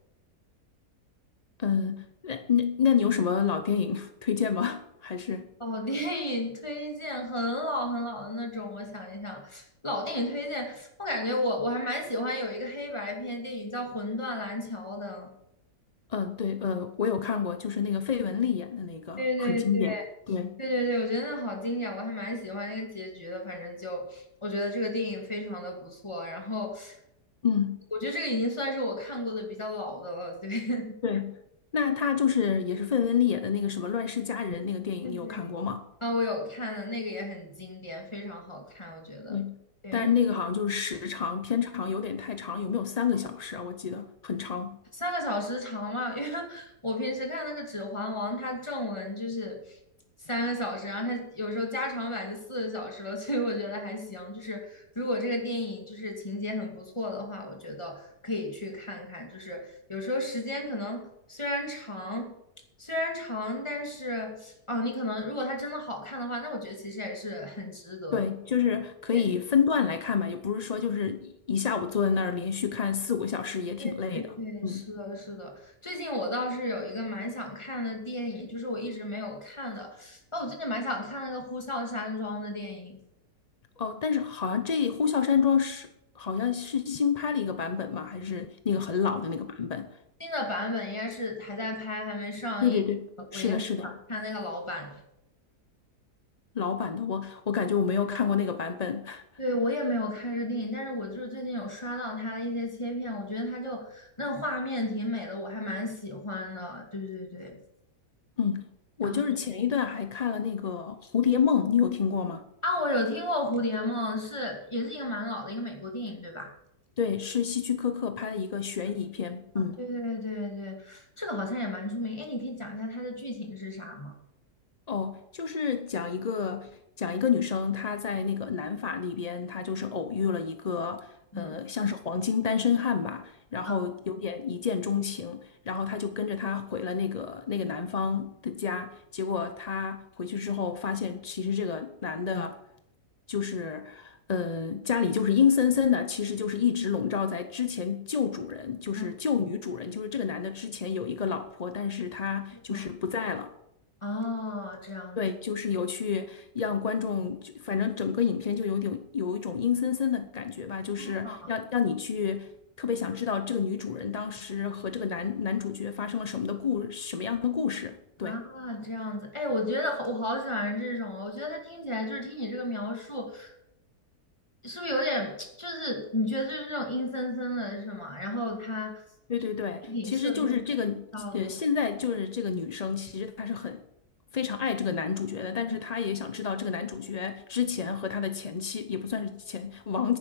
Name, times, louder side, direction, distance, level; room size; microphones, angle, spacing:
voice 1, 1.6-5.5 16.1-19.9 20.3-20.6 27.4-27.8 31.0-31.3 31.7-35.8 39.3-39.6 39.9-44.8 68.1-74.3 74.6-74.9 83.8-85.9 86.2-90.0 92.6-93.1 93.3-93.9 96.5-99.2 108.4-108.7 109.0-112.5 117.0-119.8 124.9-126.7 127.0-142.6 143.3-153.5 155.2-162.5 162.8-168.4 179.3-181.0 181.3-183.8 184.3-190.2, left 7 dB, 45° left, 0.5 m, -29 dB
voice 2, 5.6-15.3 19.2-20.0 20.6-27.0 27.9-31.0 35.0-35.4 36.0-39.4 39.8-40.1 44.9-49.8 50.2-62.3 62.8-68.2 69.1-69.2 73.8-83.0 89.0-89.2 90.2-92.8 93.3-93.6 94.1-95.0 99.4-107.6 109.0-109.2 112.6-116.5 119.5-124.1 131.3-131.6 133.6-133.7 149.0-149.1 152.7-152.9 154.0-155.2 161.0-161.5 168.2-173.5 174.6-179.0 179.9-180.6 181.1-181.5, left 1 dB, 15° left, 2.4 m, -33 dB
10.5 x 9.7 x 7.1 m
omnidirectional pair, 1.7 m